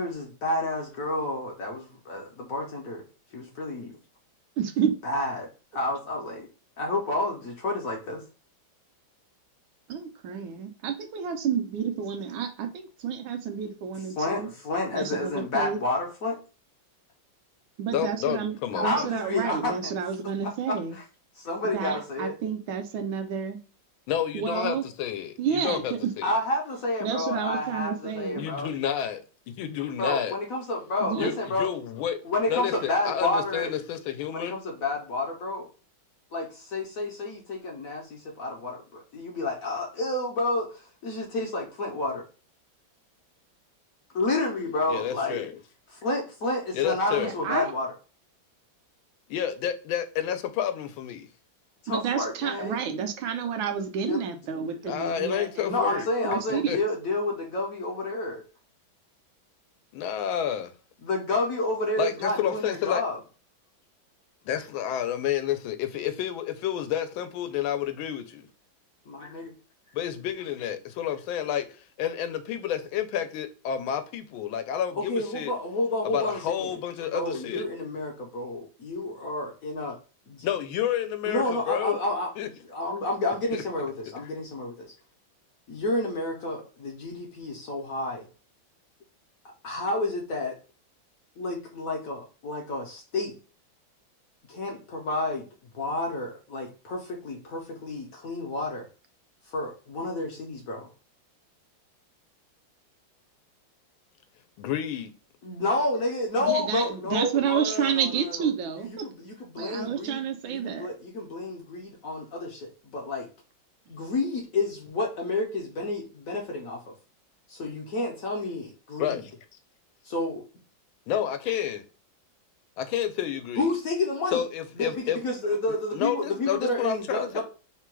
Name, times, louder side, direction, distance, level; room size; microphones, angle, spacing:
voice 1, 0.0-3.0 3.3-4.0 5.0-6.5 6.8-8.2 14.2-16.4 18.7-19.9 20.4-21.0 21.4-22.4 26.2-28.7 30.0-31.7 32.2-33.7 34.3-35.7 36.3-42.2 44.1-45.5 45.9-47.9 51.8-52.8 54.0-54.4 55.6-58.4 61.0-63.2 69.1-69.5 74.9-76.7 77.1-80.0 80.3-80.5 81.2-84.9 85.7-88.2 89.6-90.6 91.4-93.3 94.5-95.4 95.7-98.9 99.5-100.9 105.4-108.5 108.7-113.3 113.9-116.9 117.5-119.2 120.0-120.4 123.6-124.4 124.7-127.4, left 2 dB, 60° left, 0.9 m, -30 dB
voice 2, 4.6-5.0 9.9-14.5 14.9-15.8 17.8-21.0 21.7-23.6 24.3-24.8 25.4-26.1 27.0-28.4 31.0-31.3 47.2-47.7 51.9-56.7 106.4-109.1 109.6-110.9, right 7 dB, 80° right, 1.4 m, -30 dB
voice 3, 17.9-19.1 24.1-26.3 28.4-30.4 31.2-32.2 32.5-34.6 44.9-45.6 46.7-47.3 49.3-51.3 54.8-56.1 56.7-56.8 59.9-60.7 62.0-63.0 64.5-68.5 69.9-75.5 76.1-77.7 80.4-82.0 82.4-82.5 83.5-83.6 104.6-105.1 119.0-119.3 121.1-121.8 122.8-123.7 124.3-125.2 125.9-127.4, left 10 dB, 85° left, 1.4 m, -30 dB
3.6 x 2.2 x 4.4 m
omnidirectional pair, 2.2 m